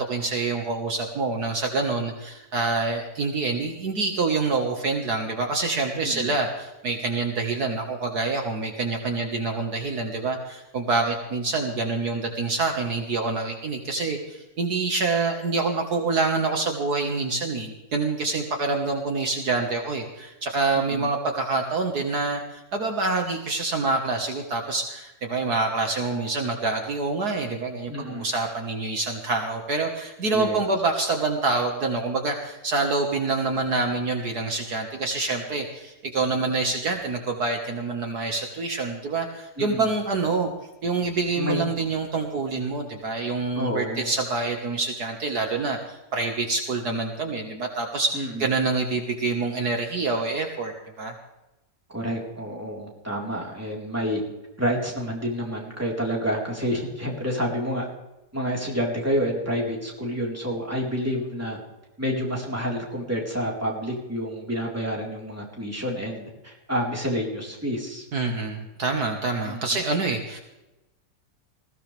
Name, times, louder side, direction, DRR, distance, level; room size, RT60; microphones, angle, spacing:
voice 1, 0.0-40.5 40.8-51.1 68.1-70.4, right 3 dB, 60° right, 3 dB, 2.1 m, -26 dB
voice 2, 6.0-6.3 20.7-21.1 27.9-28.3 30.3-30.6 39.6-39.9 41.4-41.7 43.5-44.1 48.1-48.4 51.9-54.2 54.6-57.9 58.3-61.6 62.0-68.0 69.5-69.6, equal, 10° right, -2 dB, 4.1 m, -29 dB
21.0 x 16.5 x 3.4 m, 0.98 s
omnidirectional pair, 1.9 m